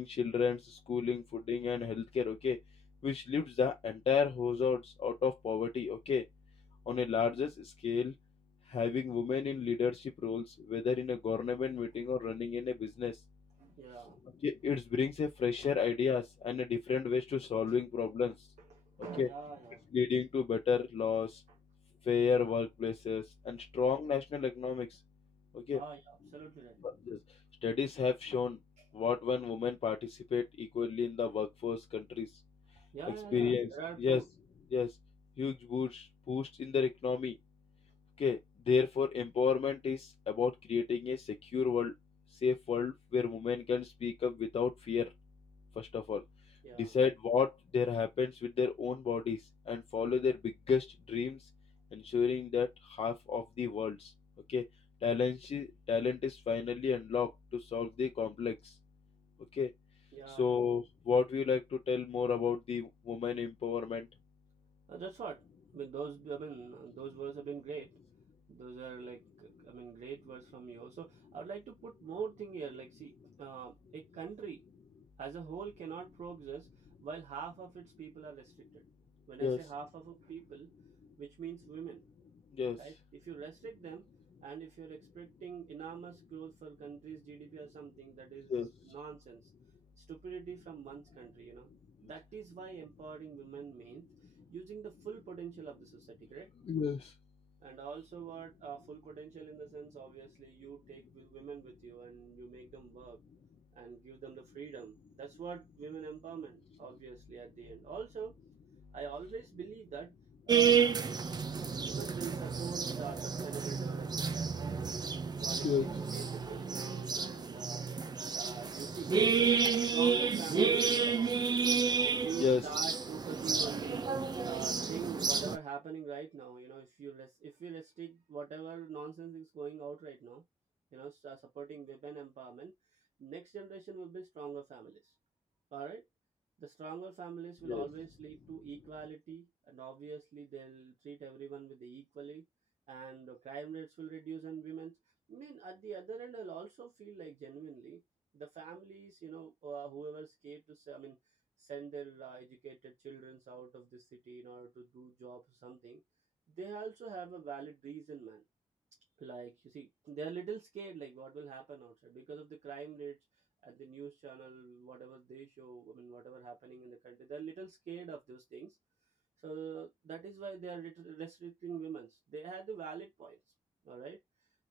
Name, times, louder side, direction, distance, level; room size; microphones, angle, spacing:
voice 1, 0.0-2.6 3.0-6.2 6.9-8.1 8.7-13.1 14.4-18.3 19.2-19.3 19.9-21.4 22.1-24.9 25.7-25.8 26.8-27.2 27.6-28.6 28.9-32.3 33.3-33.7 34.0-34.2 34.7-34.9 35.4-37.3 38.2-38.4 38.7-41.9 42.4-45.1 45.8-46.2 46.8-49.4 49.7-51.4 51.9-54.1 54.5-54.6 55.0-58.7 59.5-59.7 60.3-64.1 79.4-79.6 82.6-82.8 88.5-88.7 96.6-97.1 115.6-116.0 122.4-122.6 137.7-137.8, left 6 dB, 55° left, 0.6 m, -32 dB
voice 2, 13.6-14.2 19.0-19.8 25.7-26.8 28.8-28.9 32.9-34.2 46.6-46.9 60.1-60.6 64.9-65.4 65.7-67.9 68.5-74.6 75.2-78.8 79.3-80.7 81.2-82.0 82.8-84.1 84.4-88.5 88.8-89.5 90.0-91.7 92.0-96.5 97.6-103.2 103.7-108.3 108.9-110.1 110.5-110.8 111.7-114.9 115.4-117.8 118.3-119.1 119.9-121.3 122.0-130.4 130.9-135.1 135.7-136.0 136.6-142.4 142.9-145.0 145.3-148.0 148.3-151.2 151.6-156.0 156.6-158.4 159.2-163.2 163.6-168.8 169.4-173.4 173.8-174.2, right 6 dB, 80° right, 0.9 m, -45 dB
sound 1, 110.5-125.6, right 6 dB, 35° right, 0.5 m, -31 dB
3.9 x 3.2 x 2.6 m
wide cardioid pair, 135°, 12 cm